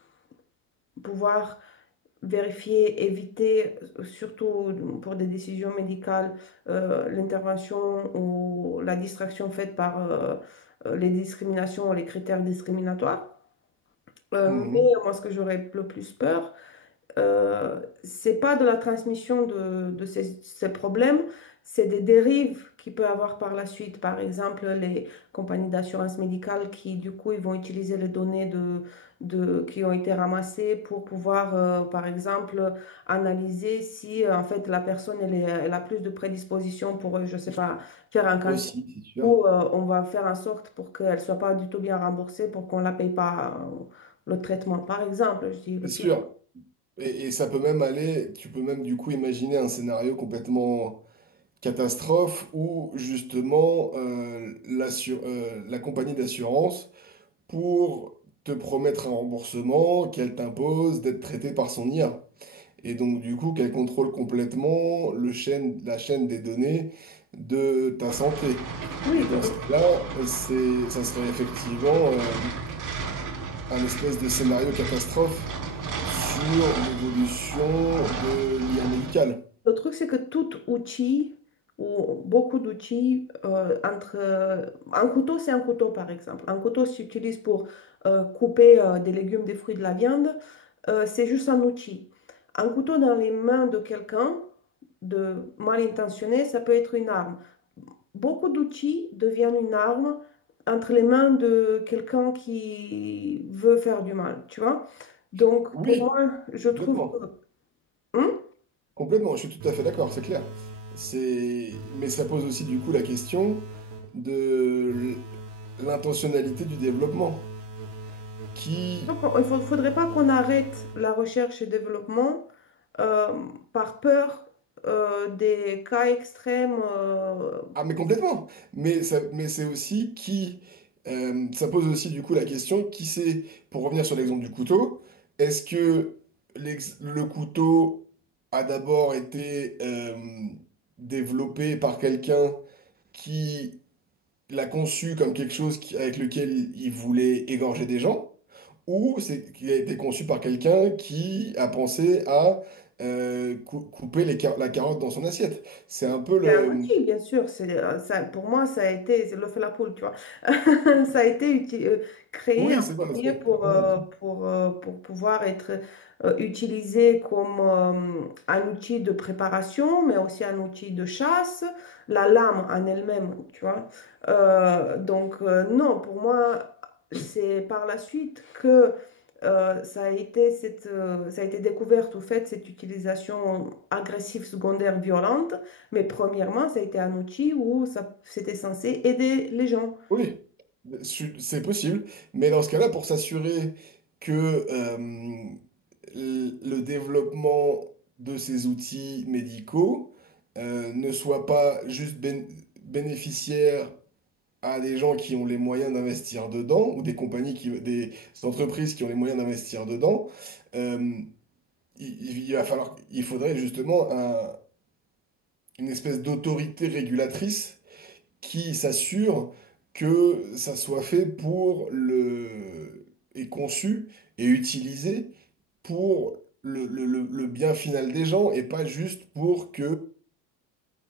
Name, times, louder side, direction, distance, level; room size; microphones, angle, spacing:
voice 1, 1.0-1.6 2.2-10.6 10.8-13.3 14.3-16.8 17.2-38.6 39.2-46.1 69.0-69.6 79.7-81.3 81.8-92.0 92.5-94.5 95.0-97.4 98.1-100.2 100.7-107.3 108.1-108.4 119.1-122.4 122.9-124.4 124.8-127.8 156.4-162.8 163.1-176.7 177.1-179.1 179.4-190.0, left 6 dB, 25° left, 1.0 m, -25 dB
voice 2, 14.5-14.8 38.5-38.9 39.2-39.3 45.8-46.3 47.0-50.9 51.6-57.1 57.5-58.1 58.5-68.6 69.1-72.5 73.7-79.4 105.7-106.0 106.8-107.1 109.0-110.4 110.9-113.6 114.1-115.2 115.8-117.4 118.6-119.1 127.7-130.8 131.0-134.9 135.4-136.1 136.5-137.9 138.5-140.6 141.0-142.6 143.1-143.7 144.5-148.2 148.5-156.9 162.6-163.8 190.1-190.4 190.8-193.9 194.2-195.6 196.1-197.8 198.2-200.0 200.6-203.9 204.6-211.3 212.0-214.6 215.8-218.1 218.4-219.5 219.9-223.0 223.3-224.0 224.4-225.3 225.8-226.3 226.6-229.9, right 4 dB, 20° right, 1.3 m, -26 dB
sound 1, 68.1-79.1, right 4 dB, 40° right, 4.5 m, -33 dB
sound 2, 109.6-111.3 111.7-114.2 114.9-121.3, right 1 dB, 80° right, 5.5 m, -39 dB
14.0 x 14.0 x 2.6 m
cardioid pair, 140°, 47 cm